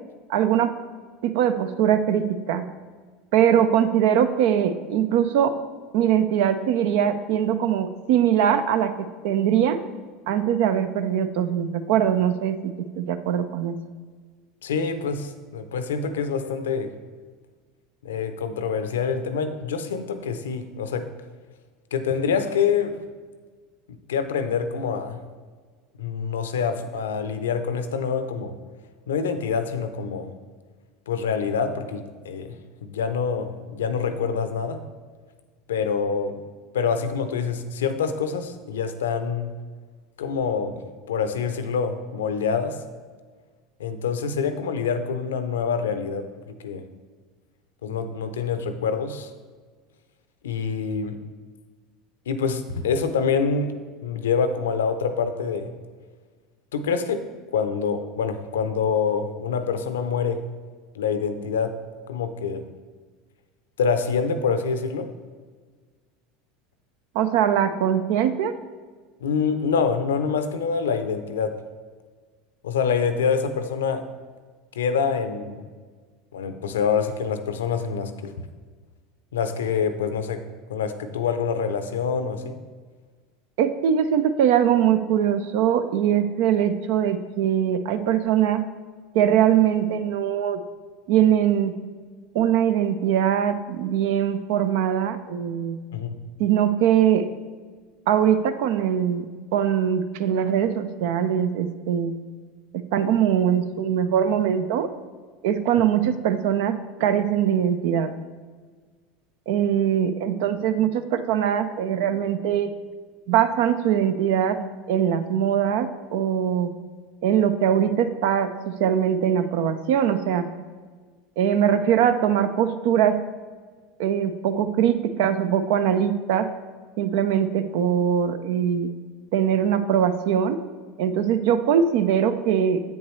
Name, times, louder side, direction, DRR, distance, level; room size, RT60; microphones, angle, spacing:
voice 1, 0.3-0.8 1.2-2.6 3.3-5.6 5.9-8.9 9.2-9.8 10.3-13.8 67.1-68.5 83.6-88.7 89.1-90.6 91.1-91.7 92.3-95.8 96.4-97.3 98.1-102.2 102.9-104.9 105.4-108.1 109.5-112.7 113.3-114.6 114.9-116.7 117.2-120.5 121.4-123.2 124.0-126.5 127.0-128.9 129.3-130.6 131.0-132.8, right 9 dB, 65° right, 11 dB, 0.5 m, -22 dB
voice 2, 14.6-17.0 18.0-21.1 21.9-23.0 24.1-25.2 26.0-28.5 29.1-30.3 31.1-34.8 35.7-36.4 36.7-39.5 40.2-40.8 41.1-42.8 43.8-46.8 47.8-49.3 50.4-51.2 52.3-53.7 54.0-55.7 56.7-60.4 60.9-61.8 62.1-62.7 63.8-65.1 69.2-71.6 72.6-74.0 74.7-75.7 76.3-78.3 79.3-80.4 80.7-82.6 95.9-96.2, left 6 dB, 80° left, 10 dB, 0.5 m, -26 dB
7.9 x 7.1 x 3.1 m, 1.5 s
hypercardioid pair, 80°, 0 cm